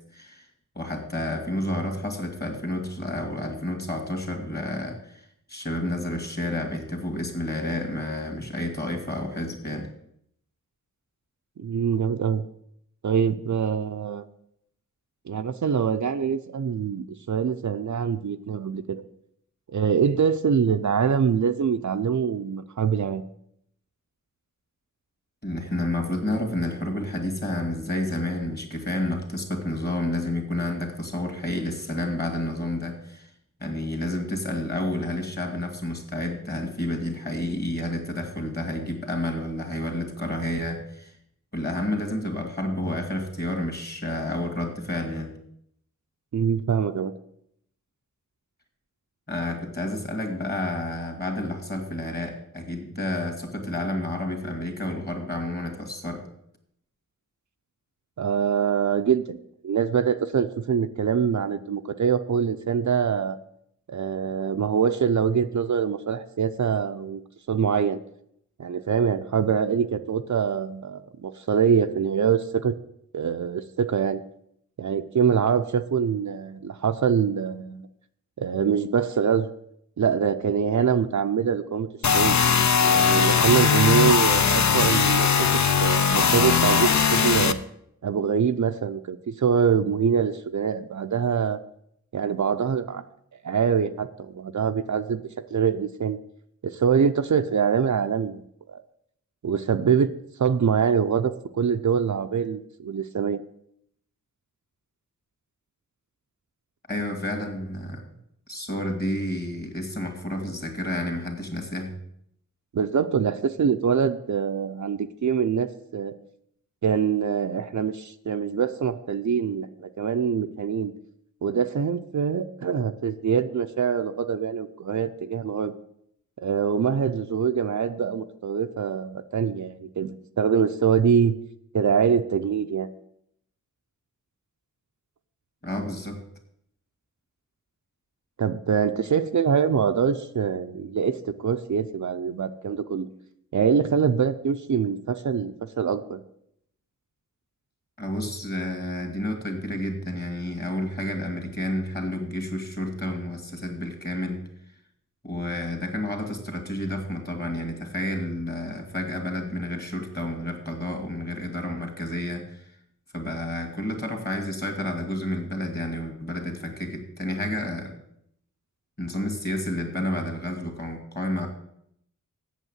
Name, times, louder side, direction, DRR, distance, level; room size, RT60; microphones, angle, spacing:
voice 1, 0.1-0.4 0.8-5.2 5.5-9.9 25.4-33.3 33.6-41.1 41.5-45.3 49.3-56.2 106.9-108.0 108.5-111.9 135.6-136.2 148.0-154.4 155.2-162.6 163.1-167.9 169.0-171.5, left 1 dB, 30° left, 4 dB, 2.1 m, -30 dB
voice 2, 11.6-12.4 13.0-14.3 15.3-19.0 19.7-23.2 46.3-47.1 58.2-59.4 59.6-63.4 63.9-67.2 67.5-68.0 68.6-72.7 73.1-74.2 74.8-77.9 78.4-79.5 80.0-81.9 82.1-82.4 82.8-85.5 85.8-87.6 88.0-91.6 92.1-93.0 93.4-95.2 95.5-96.2 96.7-98.4 98.7-98.8 99.4-100.1 100.4-103.4 112.7-115.7 115.9-116.1 116.8-120.9 121.4-125.7 126.4-131.4 131.7-132.9 138.4-143.1 143.5-146.2, right 7 dB, 60° right, 9 dB, 0.5 m, -24 dB
sound 1, 82.0-87.5, left 6 dB, 55° left, 0.6 m, -20 dB
8.2 x 7.2 x 7.3 m, 0.73 s
wide cardioid pair, 80°, 33 cm